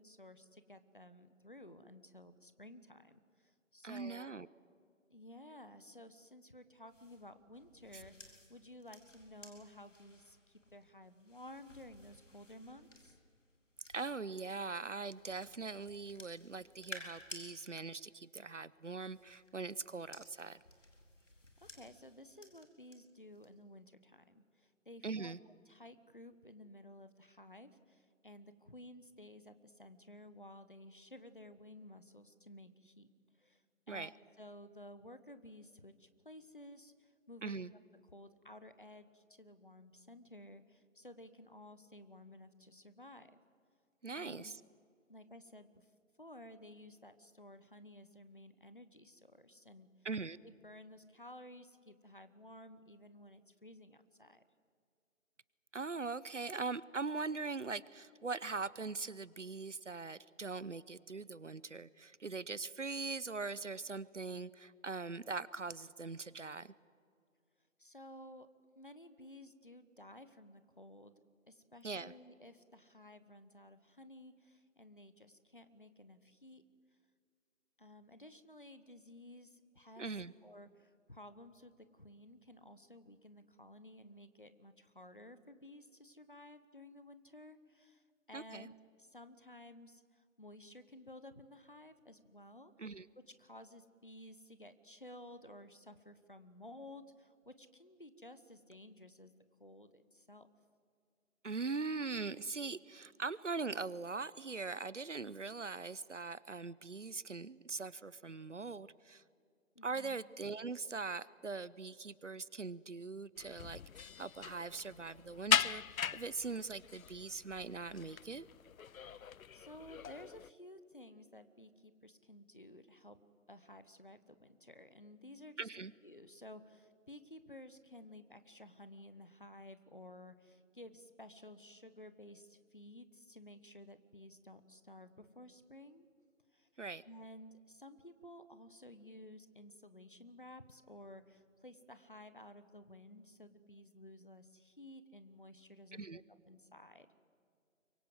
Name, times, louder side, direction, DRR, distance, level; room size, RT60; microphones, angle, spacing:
voice 1, 0.0-4.3 5.1-13.2 21.6-25.3 25.7-33.1 33.4-37.6 38.1-43.3 44.1-44.6 45.1-45.9 46.2-49.9 50.4-54.4 67.8-68.5 68.8-71.1 71.5-76.6 77.8-80.1 80.4-92.9 93.4-99.3 99.6-100.5 109.7-110.2 119.2-123.2 123.5-125.7 126.0-136.1 136.5-136.7 137.0-147.1, left 1 dB, 40° left, 12 dB, 1.1 m, -55 dB
voice 2, 3.8-4.5 13.9-20.6 25.0-25.4 33.9-34.1 37.4-37.7 44.0-44.6 50.0-50.4 55.7-66.7 71.8-72.1 80.0-80.3 88.3-88.7 92.8-93.1 101.4-109.2 109.8-118.5 125.6-125.9 136.8-137.0 145.9-146.2, right 4 dB, 60° right, 20 dB, 0.8 m, -41 dB
sound 1, 6.9-14.4 15.0-17.5 18.7-23.0 23.3-23.7, left 1 dB, 65° left, 4.3 m, -56 dB
sound 2, 113.4-120.5, left 8 dB, 85° left, 0.5 m, -39 dB
25.0 x 23.5 x 7.8 m, 2.3 s
figure-of-eight pair, 175°, 40 cm